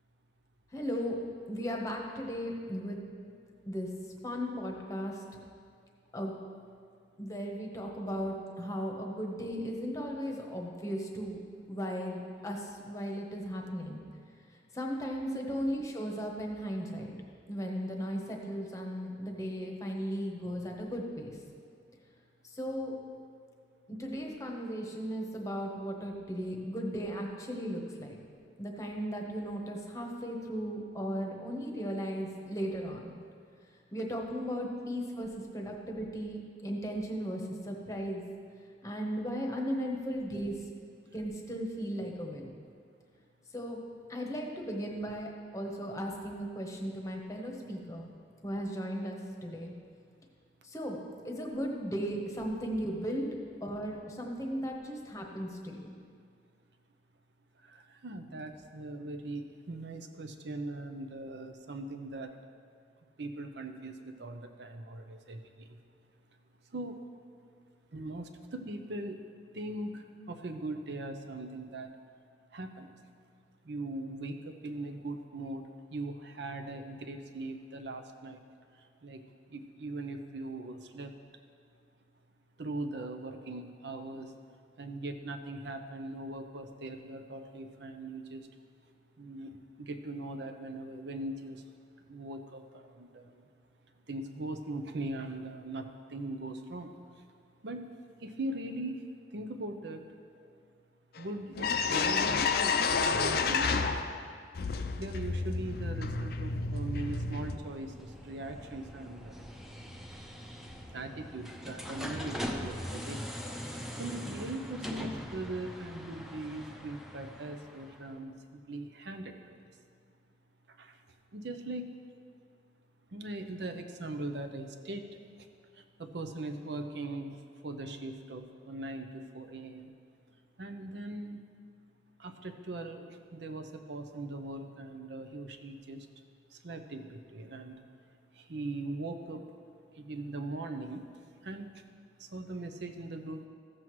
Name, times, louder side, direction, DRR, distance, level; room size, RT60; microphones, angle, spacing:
voice 1, 0.7-1.2 1.5-3.0 3.6-3.9 4.2-5.2 6.1-6.3 7.2-11.4 11.7-14.0 14.7-17.1 17.5-21.3 22.5-22.9 23.9-28.2 28.6-33.1 33.9-38.2 38.8-40.5 41.1-42.5 43.5-43.8 44.1-48.1 48.4-49.7 50.6-51.0 51.2-53.3 53.6-56.0, equal, 20° left, 1 dB, 1.0 m, -36 dB
voice 2, 57.6-62.4 63.2-65.8 66.7-67.0 67.9-69.2 69.5-72.0 72.5-72.9 73.6-78.4 78.7-79.2 79.5-81.1 82.6-84.3 84.8-88.5 89.2-91.6 92.1-93.4 94.1-97.2 97.6-97.8 98.2-100.1 100.3-100.5 101.2-103.9 104.7-109.7 110.3-110.5 110.9-113.3 113.7-119.3 120.7-121.0 121.3-121.9 123.1-125.5 125.7-129.9 130.6-131.4 132.2-136.1 136.5-137.8 138.3-139.4 139.9-141.0 141.4-141.8 142.2-143.5, right 2 dB, 70° right, 6 dB, 0.7 m, -40 dB
sound 1, 101.2-101.3 101.6-104.2 104.6-107.6, left 4 dB, 55° left, 0.5 m, -30 dB
tramdoors opening, 107.4-118.1, equal, ahead, 0.6 m, -42 dB
14.5 x 7.6 x 3.1 m, 2.2 s
head